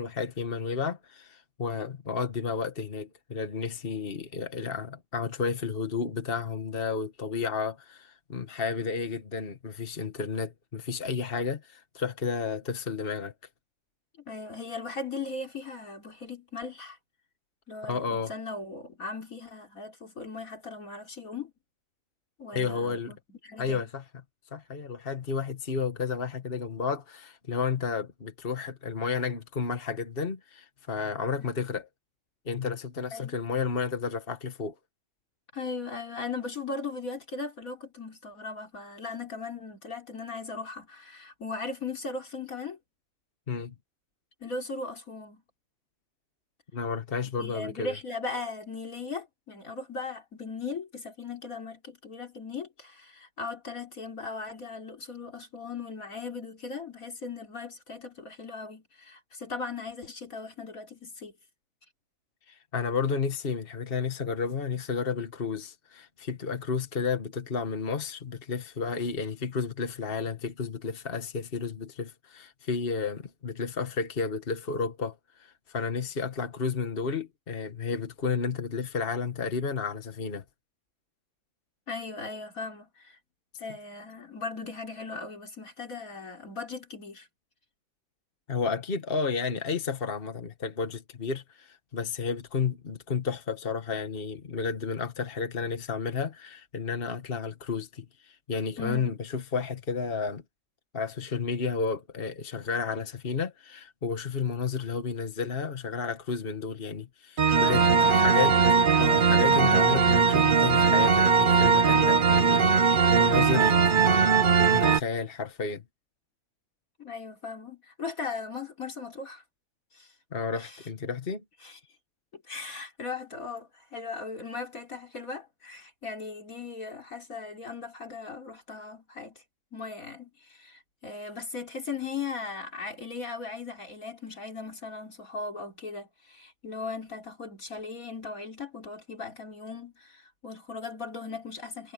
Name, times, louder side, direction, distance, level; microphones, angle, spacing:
voice 1, 0.0-13.3 17.8-18.3 22.5-23.1 23.6-24.0 24.5-31.9 32.4-34.7 43.5-43.7 46.7-47.9 62.5-80.4 88.5-100.4 100.9-108.6 109.0-114.2 114.7-115.8 120.3-121.4, left 5 dB, 45° left, 1.8 m, -32 dB
voice 2, 14.3-17.0 17.7-21.5 22.4-23.8 31.4-31.5 33.1-33.4 35.5-42.8 44.4-45.4 47.4-61.3 81.9-83.2 83.6-87.3 98.8-99.1 107.6-108.2 117.0-119.4 119.9-120.1 120.6-120.8 121.6-121.8 122.3-129.4 129.7-141.9, left 4 dB, 85° left, 4.0 m, -38 dB
sound 1, 107.4-115.0, right 5 dB, 45° right, 0.9 m, -20 dB
omnidirectional pair, 1.4 m